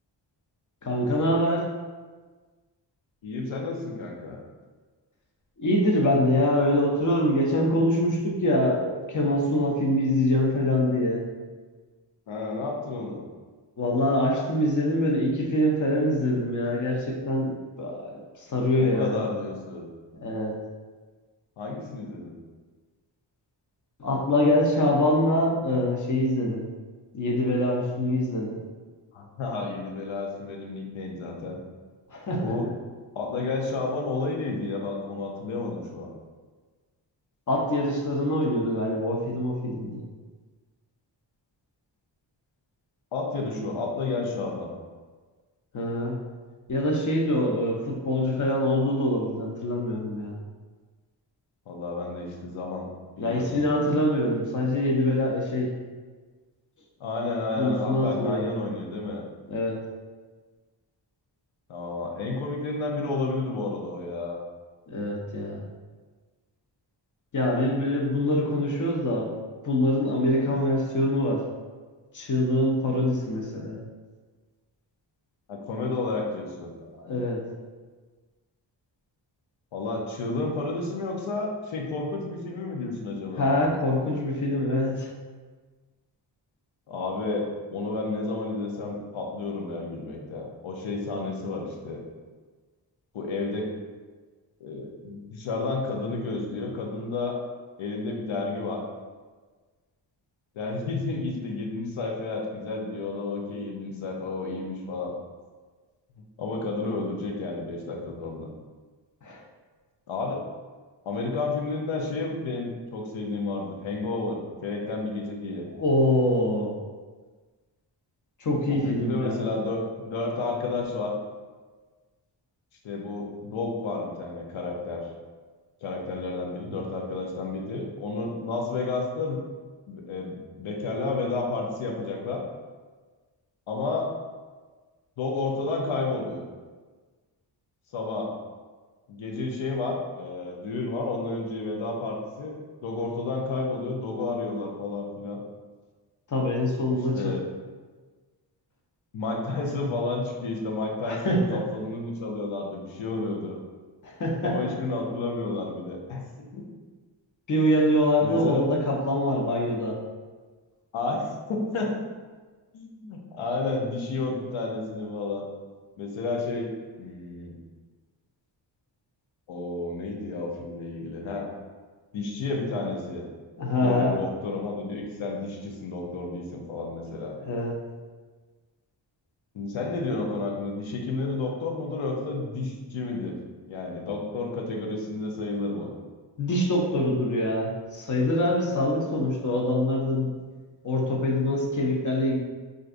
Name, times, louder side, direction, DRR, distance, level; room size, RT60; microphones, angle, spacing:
voice 1, 0.8-1.7 5.6-11.2 13.8-19.2 20.2-20.6 24.0-26.6 27.1-28.6 32.1-32.7 37.5-40.0 45.7-46.2 46.7-50.4 53.2-55.7 57.6-58.4 59.5-59.8 64.9-65.6 67.3-69.3 69.6-71.4 72.1-73.8 77.0-77.5 83.4-85.1 109.2-109.4 115.7-116.8 118.4-119.5 146.3-147.3 151.1-151.6 154.0-154.7 157.5-160.0 173.6-174.2 177.4-177.7 185.7-185.8 186.4-190.3 190.8-192.4, left 1 dB, 40° left, -1 dB, 0.6 m, -24 dB
voice 2, 3.2-4.4 12.3-13.2 18.8-19.9 21.6-22.4 29.1-31.6 32.4-32.7 33.2-36.1 43.1-44.7 51.7-52.9 53.2-53.5 57.0-59.2 61.7-64.4 75.5-76.7 79.7-83.5 86.9-92.0 93.1-93.7 94.6-97.4 97.8-98.8 100.6-105.1 106.4-108.5 110.1-110.4 111.0-115.7 118.7-121.2 122.8-125.1 125.8-129.4 129.9-132.4 133.7-134.1 135.2-136.4 137.9-138.3 139.1-145.4 147.1-147.4 149.1-153.6 154.4-156.7 158.2-158.6 160.9-162.0 162.7-165.4 166.0-167.6 169.5-171.5 172.1-173.3 173.8-177.4 179.5-183.4 183.7-185.9, left 3 dB, 85° left, 0 dB, 0.7 m, -31 dB
4.5 x 2.6 x 2.5 m, 1.4 s
wide cardioid pair, 125°, 46 cm